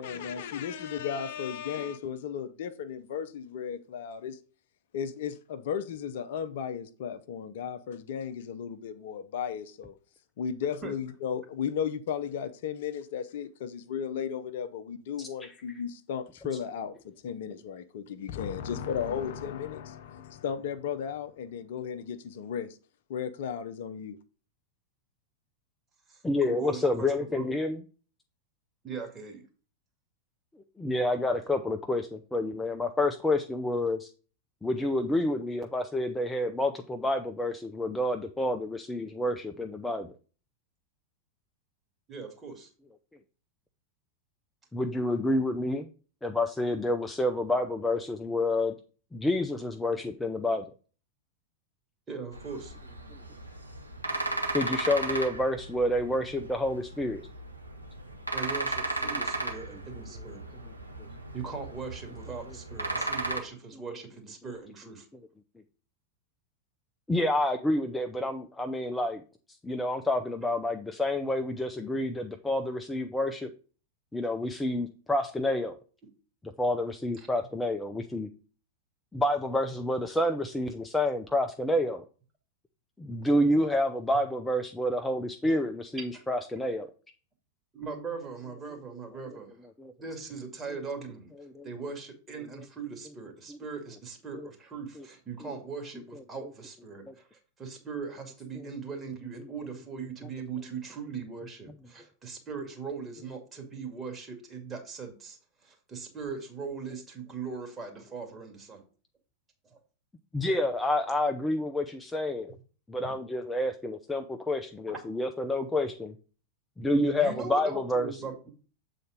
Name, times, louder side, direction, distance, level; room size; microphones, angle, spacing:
voice 1, 0.0-4.4 4.9-10.0 10.4-22.8 23.1-24.2, left 7 dB, 55° left, 0.6 m, -35 dB
voice 2, 15.2-15.5 26.2-27.8 30.8-34.1 34.6-40.1 44.7-45.9 46.2-48.7 49.1-50.6 54.5-57.3 67.1-69.2 69.6-73.5 74.1-75.8 76.6-78.3 79.1-82.0 83.0-86.9 89.8-89.9 91.5-91.7 94.3-94.5 95.0-95.1 97.1-97.2 110.3-112.6 112.9-116.1 116.8-118.1, left 1 dB, 10° left, 0.6 m, -29 dB
voice 3, 26.1-27.5 28.8-29.4 42.1-42.7 52.1-52.7 58.3-60.4 61.3-65.1 77.2-77.3 86.0-86.2 87.7-89.6 90.0-91.3 91.6-108.8 109.6-109.8 113.0-113.2 114.9-115.0 116.9-118.5, right 5 dB, 20° right, 2.1 m, -40 dB
sound 1, 52.3-63.4, right 2 dB, 85° right, 1.1 m, -35 dB
7.9 x 4.1 x 5.0 m
figure-of-eight pair, 90°, 0 cm